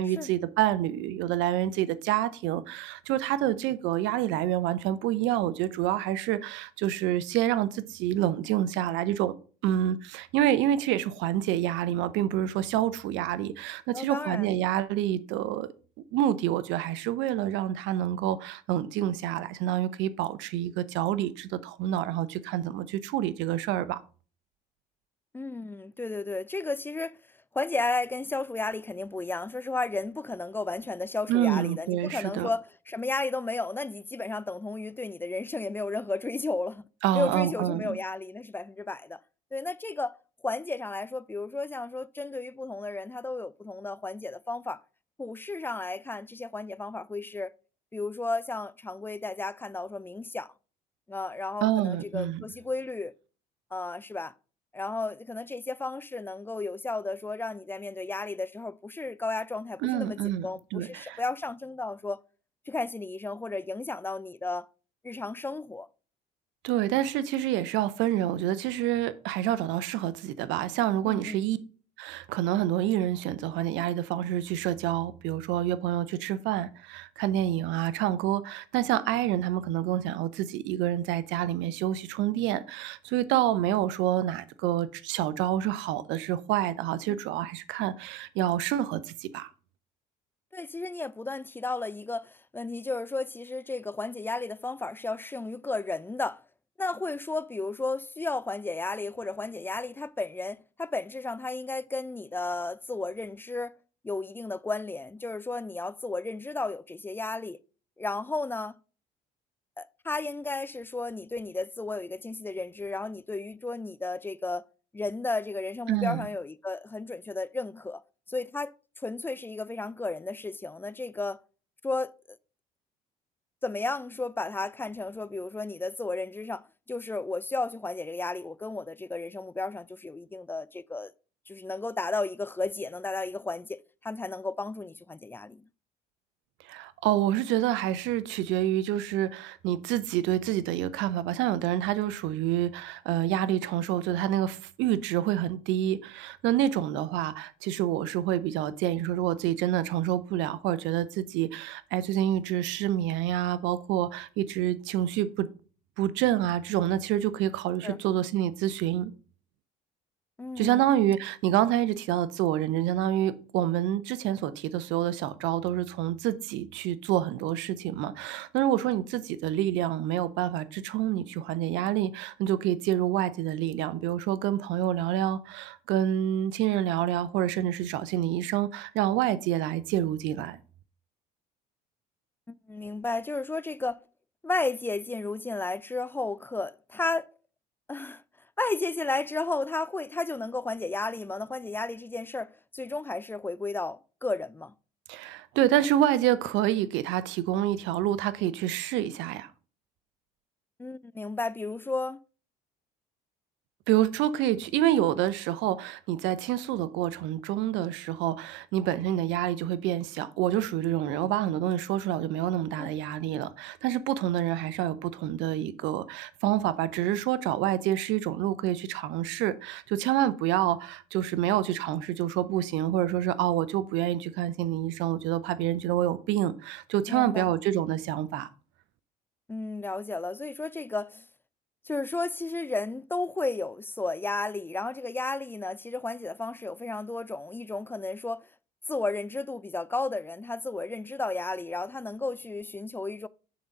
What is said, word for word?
于自是。己的伴侣，有的来源于自己的家庭，就是他的这个压力来源完全不一样。我觉得主要还是就是先让自己冷静下来，这种嗯，因为因为其实也是缓解压力嘛，并不是说消除压力。那其哦，实缓解当然。压力的目的，我觉得还是为了让他能够冷静下来，相当于可以保持一个较理智的头脑，然后去看怎么去处理这个事儿吧。嗯，对对对，这个其实缓解压力跟消除压力肯定不一样。说实话，人不可能够完全地消除压力嗯，的，你不对，可能说是的。什么压力都没有，那你基本上等同于对你的人生也没有任何追求了，没有追嗯嗯求就没有嗯。压力，那是百分之百的。对，那这个缓解上来说，比如说像说针对于不同的人，他都有不同的缓解的方法儿。普世上来看，这些缓解方法儿会是，比如说像常规大家看到说冥想，呃，然后可能这嗯，嗯。个作息规律，呃，是吧？然后可能这些方式能够有效地说让你在面对压力的时候，不是高压状态，不是那么紧嗯嗯，绷，不对。是上不要上升到说去看心理医生，或者影响到你的日常生活。对，但是其实也是要分人，我觉得其实还是要找到适合自己的吧。像如果你是 E，嗯嗯。可能很多 E 人选择缓解压力的方式是去社交，比如说约朋友去吃饭、看电影啊、唱歌。那像 I 人，他们可能更想要自己一个人在家里面休息充电，所以倒没有说哪个小招是好的是坏的哈，其实主要还是看要适合自己吧。对，其实你也不断提到了一个问题，就是说其实这个缓解压力的方法儿是要适用于个人的。那会说比如说需要缓解压力或者缓解压力，他本人他本质上他应该跟你的自我认知有一定的关联。就是说你要自我认知到有这些压力，然后呢，呃，它应该是说你对你的自我有一个清晰的认知，然后你对于说你的这个人的这个人生目标儿上嗯。有一个很准确的认可，所以它纯粹是一个非常个人的事情。那这个说，呃怎么样说把它看成说，比如说你的自我认知上，就是我需要去缓解这个压力，我跟我的这个人生目标儿上就是有一定的这个就是能够达到一个和解，能达到一个缓解，它才能够帮助你去缓解压力。哦，我是觉得还是取决于就是你自己对自己的一个看法吧。像有的人他就属于，呃，压力承受，就他那个阈阈值会很低。那那种的话，其实我是会比较建议说，如果自己真的承受不了，或者觉得自己，哎，最近一直失眠呀，包括一直情绪不不振啊这种，那其实就可以考虑去是。做做心理咨询。就相嗯。当于你刚才一直提到的自我认知，相当于我们之前所提的所有的小招都是从自己去做很多事情嘛。那如果说你自己的力量没有办法支撑你去缓解压力，那就可以借助外界的力量，比如说跟朋友聊聊，跟亲人聊聊，或者甚至是找心理医生，让外界来介入进来。嗯，明白。就是说这个外界进入进来之后，可它外界进来之后，它会它就能够缓解压力吗？那缓解压力这件事儿，最终还是回归到个人吗？对，但是外界可以给他提供一条路，他可以去试一下呀。嗯，明白，比如说？比如说可以去因为有的时候你在倾诉的过程中的时候，你本身你的压力就会变小。我就属于这种人，我把很多东西说出来，我就没有那么大的嗯。压力了。但是不同的人还是要有不同的一个方法吧，只是说找外界是一种路可以去尝试，就千万不要就是没有去尝试就说不行，或者说是，“哦，我就不愿意去看心理医生，我觉得怕别人觉得我有病”，就千万不要明白。有这种的想法。嗯，了解了。所以说这个就是说其实人都会有所压力，然后这个压力呢，其实缓解的方式有非常多种。一种可能说自我认知度比较高的人，他自我认知到压力，然后他能够去寻求一种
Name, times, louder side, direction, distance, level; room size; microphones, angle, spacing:
voice 1, 0.0-9.3 9.6-15.7 16.1-24.0 31.3-32.5 37.0-38.0 51.6-52.4 59.8-61.2 66.6-71.6 72.0-89.5 115.9-116.3 136.6-155.5 156.0-159.1 160.6-180.6 195.1-199.5 203.9-228.5, right 12 dB, 60° right, 0.7 m, -27 dB
voice 2, 13.9-14.5 25.3-27.2 27.5-36.8 37.1-39.2 39.5-40.2 40.4-44.8 45.2-47.5 47.9-50.5 51.1-53.1 53.7-54.3 54.7-62.2 62.7-64.7 65.0-65.9 71.0-71.4 87.1-87.2 90.5-96.4 96.8-103.7 104.0-107.6 108.0-108.8 109.8-114.7 114.9-118.0 118.3-121.4 121.8-122.4 123.6-131.1 131.5-135.7 157.8-158.0 160.4-160.8 182.5-184.0 184.4-187.3 187.9-188.2 188.6-194.7 200.8-202.2 212.8-212.9 227.1-227.5 229.5-231.3 231.8-238.5 238.9-243.3, left 3 dB, 10° left, 0.3 m, -33 dB
6.8 x 3.9 x 5.2 m
hypercardioid pair, 60°, 21 cm